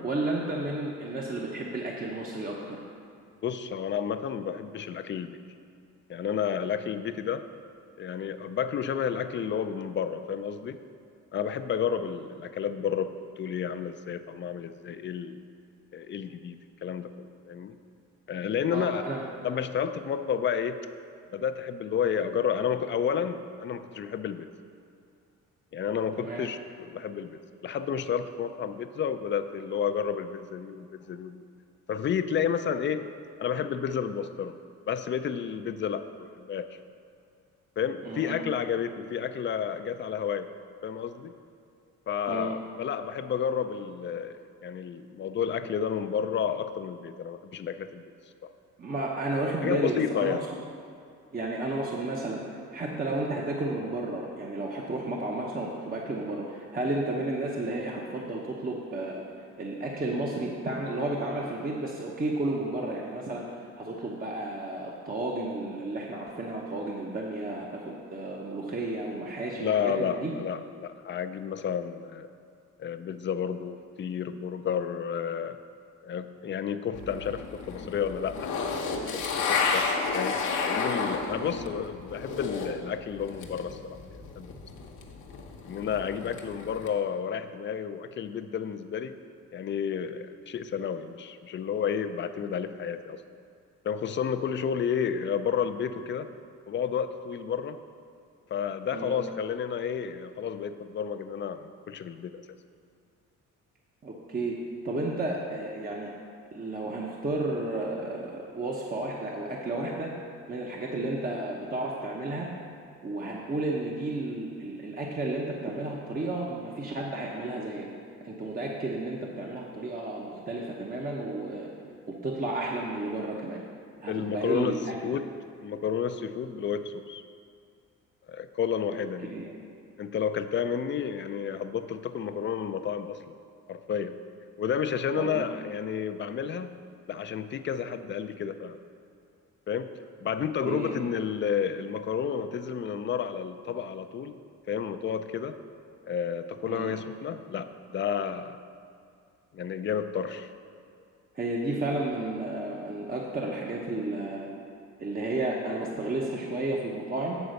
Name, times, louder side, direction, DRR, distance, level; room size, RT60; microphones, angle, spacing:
voice 1, 0.0-2.8 18.7-19.2 26.2-26.5 38.0-38.4 42.3-42.6 48.8-50.4 51.3-52.4 52.7-59.2 59.6-70.3 81.4-81.6 98.9-99.2 104.0-104.6 104.8-106.1 106.5-110.1 110.5-112.5 113.0-117.9 118.2-121.7 122.1-123.6 124.0-124.9 129.3-129.6 135.2-135.5 140.6-140.9 146.7-146.9 151.4-154.5 155.0-157.4, right 2 dB, 30° right, -2 dB, 0.8 m, -32 dB
voice 2, 3.4-5.3 6.1-7.5 8.0-10.8 11.3-15.4 15.9-17.7 18.3-19.0 19.4-20.8 21.3-24.5 25.7-31.4 31.9-33.1 33.4-34.5 34.9-36.8 37.8-40.5 40.8-41.3 42.1-48.0 48.4-48.5 49.6-50.4 69.5-72.3 72.8-75.6 76.0-78.5 79.1-84.0 84.4-84.5 85.7-89.2 89.5-93.2 93.8-96.3 96.7-97.8 98.5-102.6 124.1-124.8 125.0-125.3 125.6-127.2 128.3-129.4 130.0-133.3 133.7-134.2 134.6-136.7 137.1-138.8 139.7-139.9 140.2-144.3 144.7-145.6 146.0-148.6 149.5-150.5, left 7 dB, 40° left, 10 dB, 0.4 m, -31 dB
sound 1, 76.9-82.8 83.1-86.9, left 4 dB, 85° left, 1.0 m, -32 dB
8.1 x 3.9 x 6.4 m, 2.3 s
cardioid pair, 90°, 30 cm